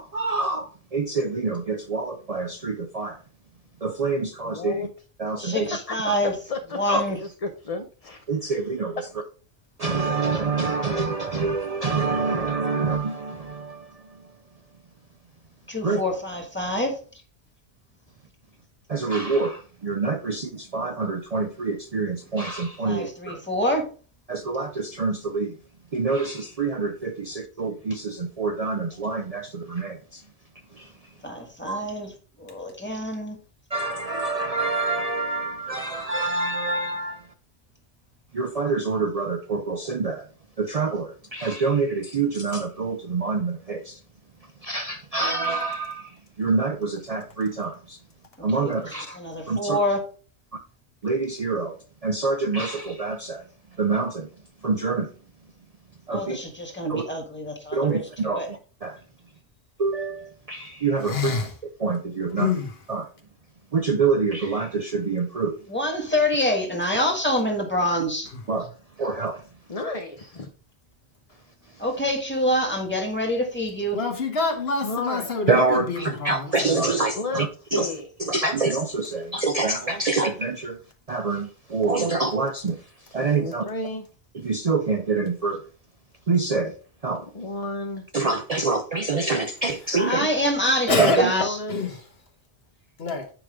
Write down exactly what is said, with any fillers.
eight San Lino gets walloped by a streak of fire. The flames caused eighty thousand. Six, five, one. Description. eight San Lino was for. Two, four, five, five. As a reward, your knight receives five hundred twenty-three experience points and twenty-eight. Five, three, four. As Galactus turns to leave, he notices three hundred fifty-six gold pieces and four diamonds lying next to the remains. Five, five. Roll again. Your fighter's older brother, Corporal Sinbad, the Traveler, has donated a huge amount of gold to the Monument of Haste. Your knight was attacked three times, among others, Another from four. Lady's Hero and Sergeant Merciful Babsack, the Mountain, from Germany. Oh, this is just going to be ugly. That's all there is to it. You have a free point that you have not found. Which ability of Galactus should be improved? one thirty-eight, and I also am in the bronze. Luck or health. Nice. Okay, Chula, I'm getting ready to feed you. Well, if you got less than us, I would never be in bronze. You may also say battle, adventure, tavern, or blacksmith at any time. Three. If you still can't get any further, please say help. One. I am out of here, guys. No.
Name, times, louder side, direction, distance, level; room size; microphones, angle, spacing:
voice 1, 0.0-3.2 3.8-4.9 5.2-5.7 6.9-7.0 8.3-9.0 9.8-14.2 15.8-16.0 18.9-23.4 24.3-25.6 25.9-30.2 30.8-30.9 31.7-31.9 33.7-37.2 38.3-40.3 40.6-44.0 44.6-46.1 46.4-48.0 48.4-49.2 49.5-49.8 51.0-51.8 52.0-53.4 53.8-54.3 54.6-55.1 56.1-56.4 56.9-57.0 57.7-59.0 59.8-61.3 61.8-62.5 62.9-63.1 63.7-65.6 68.5-68.7 69.0-69.4 75.5-77.9 78.2-80.8 81.1-82.8 83.1-83.6 84.3-85.6 86.3-86.7 87.0-87.2 88.1-90.3 91.0-91.3, right 4 dB, 45° right, 0.6 m, -26 dB
voice 2, 4.4-4.9 5.7-6.0 6.2-8.2 69.7-70.5 71.8-71.9 74.8-75.3 77.2-77.4 77.7-78.3 83.4-84.0 87.3-88.0 91.4-92.0, left 3 dB, 40° left, 0.7 m, -32 dB
voice 3, 5.4-7.2 15.7-17.0 22.8-23.9 31.2-32.1 32.4-33.4 48.4-50.1 56.1-58.5 65.7-68.3 71.8-74.0 90.0-91.6, left 1 dB, 10° left, 1.6 m, -26 dB
voice 4, 61.0-61.5 62.3-62.7 68.3-68.4 73.9-76.9 90.9-91.2 91.7-91.9 93.0-93.3, left 4 dB, 70° left, 1.6 m, -27 dB
8.8 x 5.0 x 3.7 m
omnidirectional pair, 1.1 m